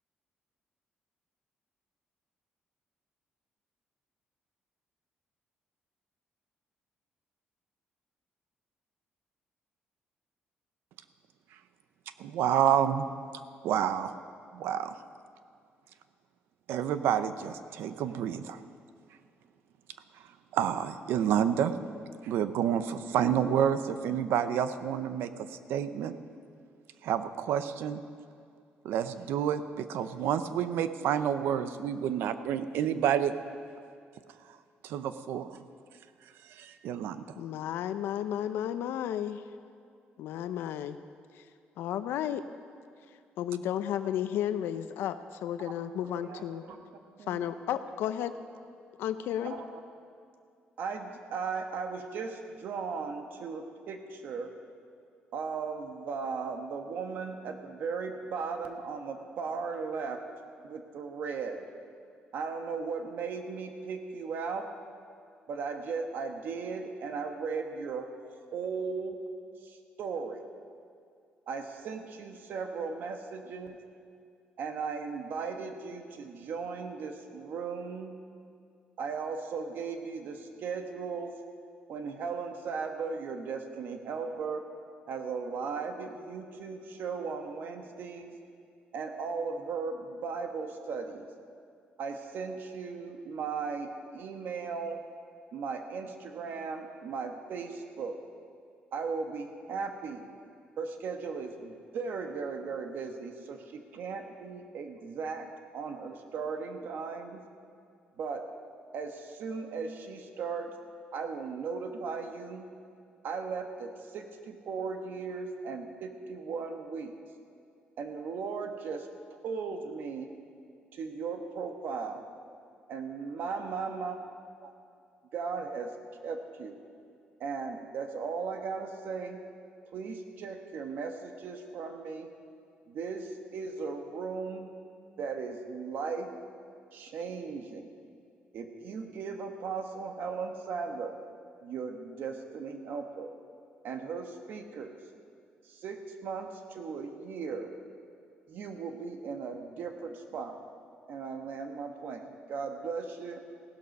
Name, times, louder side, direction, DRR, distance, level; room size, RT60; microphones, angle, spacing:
voice 1, 12.2-13.1 13.6-14.1 14.5-14.9 16.7-18.6 20.5-21.7 22.2-26.1 27.0-28.0 28.8-33.3 34.8-35.6 36.5-37.2, right 9 dB, 85° right, 12 dB, 0.7 m, -29 dB
voice 2, 37.4-39.4 40.2-41.0 41.3-41.4 41.8-42.4 43.4-46.6 47.3-48.3 49.0-49.6, left 10 dB, 85° left, 10 dB, 0.6 m, -33 dB
voice 3, 46.1-46.8 47.2-47.5 49.4-49.8 50.8-54.5 55.3-60.2 60.6-61.6 62.3-64.7 65.5-69.2 69.6-70.4 71.5-73.8 74.6-78.2 79.0-81.3 81.9-84.6 85.1-88.3 88.9-91.3 92.0-95.0 95.5-98.2 98.9-100.3 100.8-107.4 108.2-108.4 108.9-110.7 111.1-112.6 113.2-117.1 118.0-120.3 120.9-122.2 122.9-124.7 125.3-125.9 126.2-126.8 127.4-129.4 129.9-132.3 132.9-134.7 135.2-136.3 136.9-137.9 138.5-141.2 141.6-143.3 143.8-145.0 145.7-147.7 148.5-150.6 151.1-153.7, right 5 dB, 65° right, 5 dB, 1.2 m, -37 dB
16.0 x 12.5 x 5.4 m, 2.3 s
cardioid pair, 140°, 4 cm